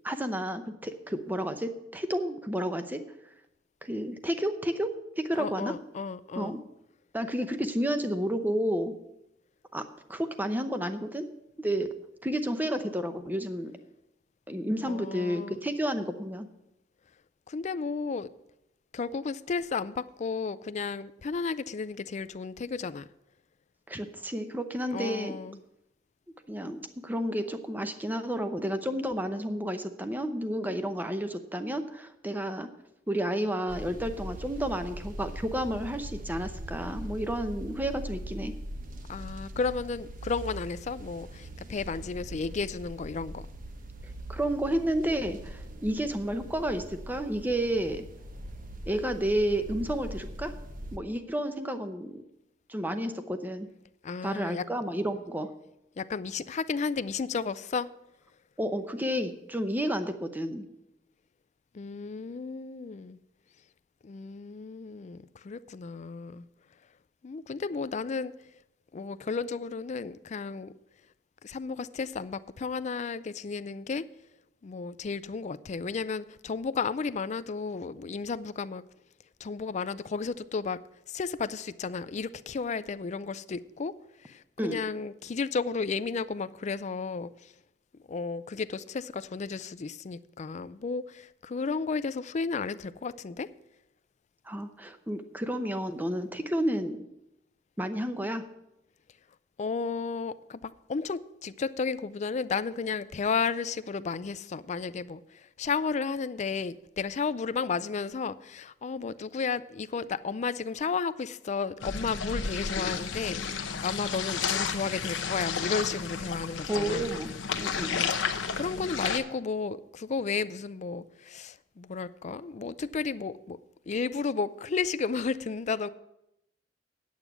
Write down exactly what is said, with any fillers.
하잖아. 그, 태, 그 뭐라고 하지? 태동 그 뭐라고 하지? 그 태교? 태교? 태교라고 어, 하나? 어, 어, 어. 어. 난 그게 그렇게 중요한지도 모르고 아 그렇게 많이 한 건 아니거든. 근데 그게 좀 후회가 되더라고. 요즘 임산부들 그 어. 태교하는 거 보면. 근데 뭐 결국은 스트레스 안 받고 그냥 편안하게 지내는 게 제일 좋은 태교잖아. 그렇지. 그렇긴 한데 어, 그냥 그런 게 조금 아쉽긴 하더라고. 내가 좀 더 많은 정보가 있었다면, 누군가 이런 걸 알려줬다면, 내가 우리 아이와 열 달 동안 좀 더 많은 교감, 교감을 할 수 있지 않았을까. 뭐 이런 후회가 좀 있긴 해. 아, 그러면은 그런 건 안 했어? 뭐, 그러니까 배 만지면서 얘기해 주는 거 이런 거. 그런 거 했는데, 이게 정말 효과가 있을까? 이게 애가 내 음성을 들을까? 뭐 이런 생각은 좀 많이 했었거든. 나를 아, 약, 알까? 막 이런 거. 약간 미심, 하긴 하는데 미심쩍었어? 어, 어, 그게 좀 이해가 안 됐거든. 음, 음, 그랬구나. 음, 근데 뭐 나는 뭐 결론적으로는 그냥 그 산모가 스트레스 안 받고 평안하게 지내는 게 뭐 제일 좋은 것 같아. 왜냐면 정보가 아무리 많아도 뭐 임산부가 막 정보가 많아도 거기서도 또 막 스트레스 받을 수 있잖아. 이렇게 키워야 돼 뭐 이런 걸 수도 있고 응, 그냥 기질적으로 예민하고 막 그래서 어 그게 또 스트레스가 전해질 수도 있으니까 뭐 그런 거에 대해서 후회는 안 해도 될 것 같은데? 아, 음, 그러면 너는 태교는 많이 한 거야? 어, 그러니까 막 엄청 직접적인 것보다는 나는 그냥 대화를 식으로 많이 했어. 만약에 뭐 샤워를 하는데 내가 샤워 물을 막 맞으면서 어, 뭐 누구야 이거 나 엄마 지금 샤워하고 있어. 엄마 물 되게 좋아하는데 아마 너는 물 좋아하게 될 거야. 뭐 이런 식으로 대화하는 거 오, 있잖아. 응, 응. 그런 거는 많이 했고 뭐 그거 외에 무슨 뭐 뭐랄까 뭐 특별히 뭐, 뭐 일부러 뭐 클래식 음악을 듣는다던가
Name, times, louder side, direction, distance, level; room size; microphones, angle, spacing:
voice 1, 0.0-3.0 3.8-5.7 6.3-6.6 7.1-8.9 9.7-9.8 10.1-11.3 11.6-13.7 14.5-16.5 23.9-25.4 26.5-32.7 33.1-38.5 44.0-48.0 48.9-50.5 50.9-52.2 52.7-53.7 54.2-55.5 58.6-60.7 84.6-84.8 94.5-97.0 97.8-98.4 116.7-117.3 117.6-118.0, equal, 10° right, 0.7 m, -31 dB
voice 2, 5.4-6.6 14.8-15.6 17.5-18.3 18.9-23.1 24.9-25.6 39.1-43.5 54.0-54.6 56.0-57.9 61.7-63.2 64.0-66.4 67.2-68.3 68.9-70.7 71.4-74.1 74.6-78.8 79.4-80.8 81.1-83.9 84.2-87.3 88.1-93.5 99.6-117.1 117.8-118.1 118.5-123.6 123.9-125.9, left 5 dB, 40° left, 0.4 m, -33 dB
sound 1, 33.7-51.0, right 1 dB, 45° right, 1.0 m, -41 dB
sound 2, 111.8-119.2, left 6 dB, 85° left, 0.8 m, -32 dB
8.9 x 8.3 x 6.1 m
head